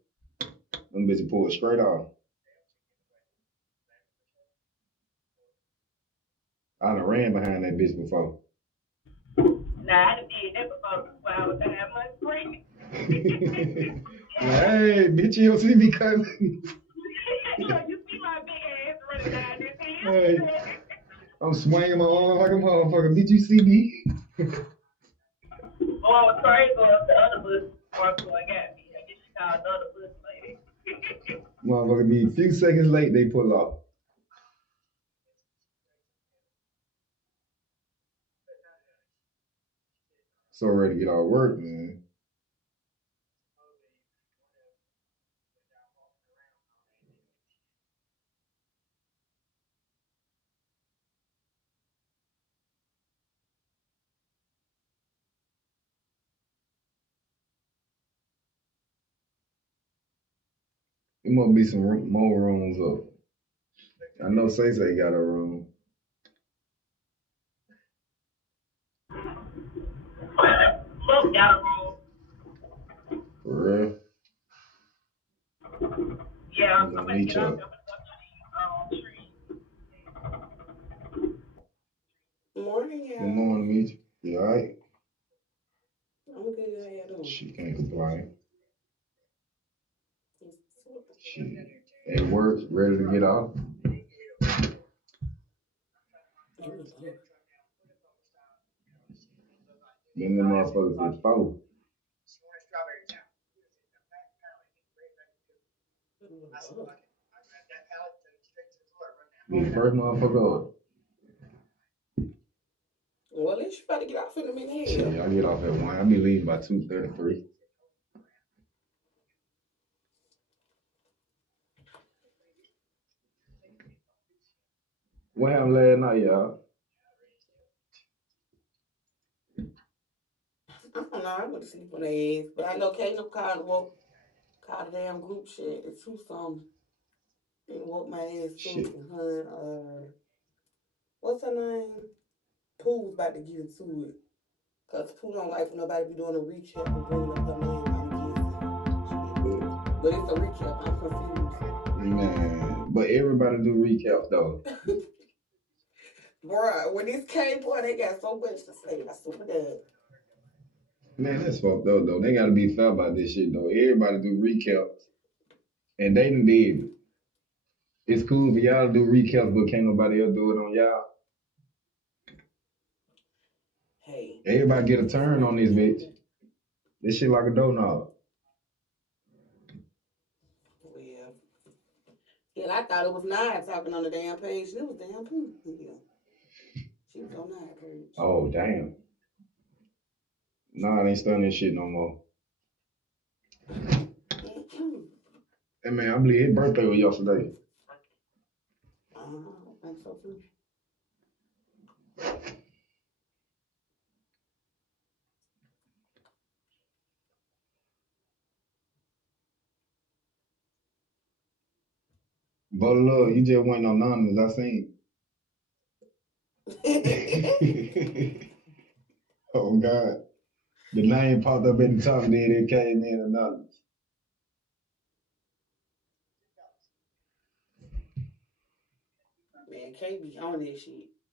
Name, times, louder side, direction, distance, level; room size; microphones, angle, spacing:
voice 1, 0.9-2.0 6.8-8.3 12.8-16.7 17.6-17.7 19.2-19.5 20.0-20.8 21.4-24.0 24.4-24.7 27.9-28.0 31.6-33.7 40.6-41.9 61.2-63.0 64.2-65.6 73.4-73.9 76.8-77.5 83.2-83.9 84.2-84.7 87.2-88.2 91.2-91.6 92.1-94.8 96.6-96.7 97.0-97.1 100.2-101.5 102.7-103.2 104.1-104.2 106.5-106.7 107.7-108.1 109.0-109.1 109.5-110.6 114.9-117.3 125.4-126.5 129.6-129.7 138.6-138.9 149.4-149.7 151.6-154.5 161.2-164.9 166.0-166.8 168.1-171.0 174.4-176.0 177.0-178.0 188.2-188.9 190.7-192.1 193.7-194.0 195.8-197.5 202.2-202.5 212.7-214.8 217.1-217.4 218.0-218.3 219.5-220.2 220.9-223.6, right 3 dB, 40° right, 0.6 m, -23 dB
voice 2, 9.4-12.6 13.3-13.9 14.3-14.7 17.0-20.8 25.8-27.7 27.9-29.0 29.4-30.5 30.9-31.4 69.1-71.9 73.1-73.2 75.6-76.2 76.5-78.2 78.5-79.2 80.2-80.3 81.1-81.3, left 5 dB, 65° left, 0.4 m, -25 dB
voice 3, 82.5-83.5 86.3-87.3 90.4-90.5 90.9-91.0 96.6-97.1 106.3-106.9 113.3-115.1 121.9-122.0 130.7-133.8 134.7-136.6 137.7-140.1 141.2-142.1 142.8-144.1 144.9-148.6 149.1-149.3 150.0-151.5 154.6-155.0 156.0-159.8 174.0-174.4 175.1-175.9 180.8-181.3 182.6-186.0 187.1-188.1 193.7-193.8 194.4-195.0 199.1-200.4 216.7-217.6 220.8-221.0 229.7-231.0, left 1 dB, 30° left, 0.9 m, -33 dB
sound 1, 146.8-152.9, equal, 5° right, 0.3 m, -31 dB
2.4 x 2.2 x 2.4 m
head